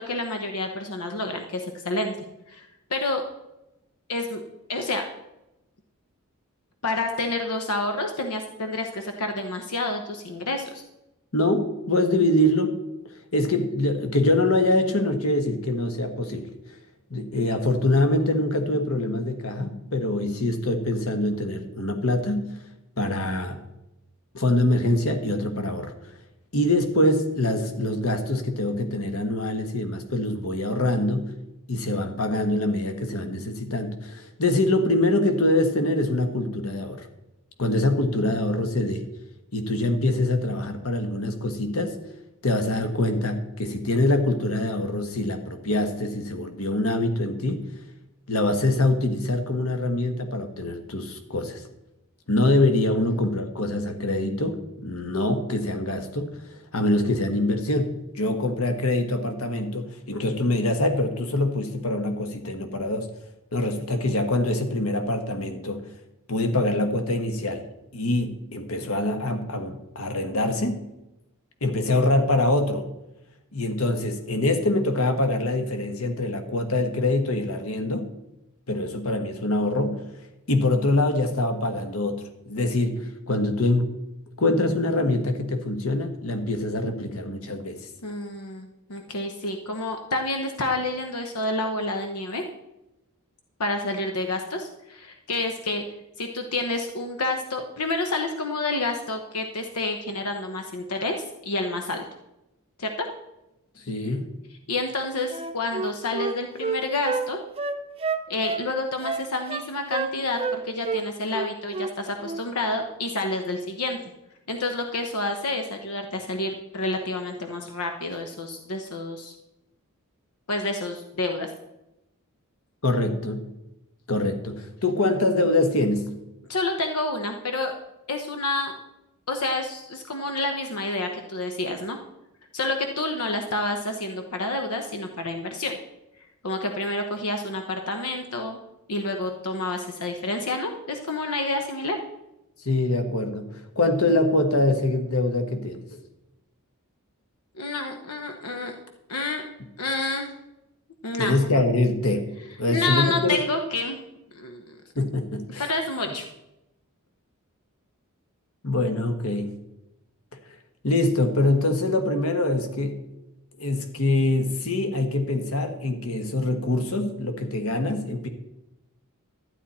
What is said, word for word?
que la mayoría de personas logran, que es excelente. Pero, es, o sea, para tener dos ahorros tenías, tendrías que sacar demasiado de tus ingresos. No, puedes dividirlo. Es que que yo no lo haya hecho no quiere decir que no sea posible. Eh, afortunadamente nunca tuve problemas de caja, pero hoy sí estoy pensando en tener una plata para fondo de emergencia y otra para ahorro. Y después las, los gastos que tengo que tener anuales y demás, pues los voy ahorrando y se van pagando en la medida que se van necesitando. Es decir, lo primero que tú debes tener es una cultura de ahorro. Cuando esa cultura de ahorro se dé y tú ya empieces a trabajar para algunas cositas, te vas a dar cuenta que si tienes la cultura de ahorro, si la apropiaste, si se volvió un hábito en ti, la vas a utilizar como una herramienta para obtener tus cosas. No debería uno comprar cosas a crédito, no que sean gasto, a menos que sean inversión. Yo compré a crédito apartamento, y entonces tú me dirás, ay, pero tú solo pudiste para una cosita y no para dos. No, resulta que ya cuando ese primer apartamento pude pagar la cuota inicial y empezó a, a, a, a arrendarse, empecé a ahorrar para otro. Y entonces en este me tocaba pagar la diferencia entre la cuota del crédito y el arriendo, pero eso para mí es un ahorro. Y por otro lado ya estaba pagando otro. Es decir, cuando tú encuentras una herramienta que te funciona, la empiezas a replicar muchas veces. Mm, ok, sí. Como también estaba leyendo eso de la bola de nieve para salir de gastos, que es que si tú tienes un gasto, primero sales como del gasto que te esté generando más interés y el más alto, ¿cierto? Sí. Y entonces cuando sales del primer gasto, eh, luego tomas esa misma cantidad porque ya tienes el hábito y ya estás acostumbrado y sales del siguiente. Entonces lo que eso hace es ayudarte a salir relativamente más rápido de esos, de esos, pues de esos deudas. Correcto, correcto. ¿Tú cuántas deudas tienes? Solo tengo una, pero es una, o sea, es, es como la misma idea que tú decías, ¿no? Solo que tú no la estabas haciendo para deudas, sino para inversión. Como que primero cogías un apartamento y luego tomabas esa diferencia, ¿no? Es como una idea similar. Sí, de acuerdo. ¿Cuánto es la cuota de esa deuda que tienes? No, mm, mm, mm, mm, no. Tienes que abrirte. No, no, no tengo que. Pero es mucho. Bueno, ok. Listo, pero entonces lo primero es que es que sí hay que pensar en que esos recursos, lo que te ganas,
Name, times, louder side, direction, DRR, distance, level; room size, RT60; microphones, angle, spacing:
voice 1, 0.0-2.1 2.5-3.2 4.1-4.4 4.7-5.0 6.8-10.8 53.0-53.2 88.0-92.4 93.6-95.8 96.2-102.0 102.8-103.1 104.7-107.4 108.3-114.0 114.5-119.3 120.5-121.5 126.5-127.7 128.1-128.7 129.3-132.0 132.5-135.8 136.4-138.6 138.9-142.0 147.6-148.7 149.1-149.4 149.8-150.3 151.0-151.3 152.7-154.0 154.3-154.8 155.6-156.2, left 2 dB, 85° left, 5 dB, 1.0 m, -29 dB
voice 2, 11.3-12.7 13.0-16.5 17.1-22.5 23.0-23.6 24.3-25.9 26.5-31.3 31.7-37.1 37.6-39.1 39.5-42.0 42.4-47.7 48.3-51.6 52.3-63.1 63.5-65.8 66.3-67.6 67.9-70.8 71.6-72.9 73.5-78.1 78.7-80.0 80.5-83.9 84.4-87.8 103.9-104.3 122.8-123.4 124.1-126.1 142.6-146.0 151.2-152.3 152.6-153.4 154.9-155.6 158.6-159.5 160.8-163.0 163.6-168.3, left 2 dB, 70° left, 6 dB, 1.3 m, -24 dB
Wind instrument woodwind instrument, 105.3-107.3 107.6-108.7 109.0-109.7 109.9-110.6 110.8-111.0 111.3-111.9 112.2-112.4, right 4 dB, 25° right, 0.6 m, -29 dB
12.5 x 10.0 x 4.3 m, 0.92 s
head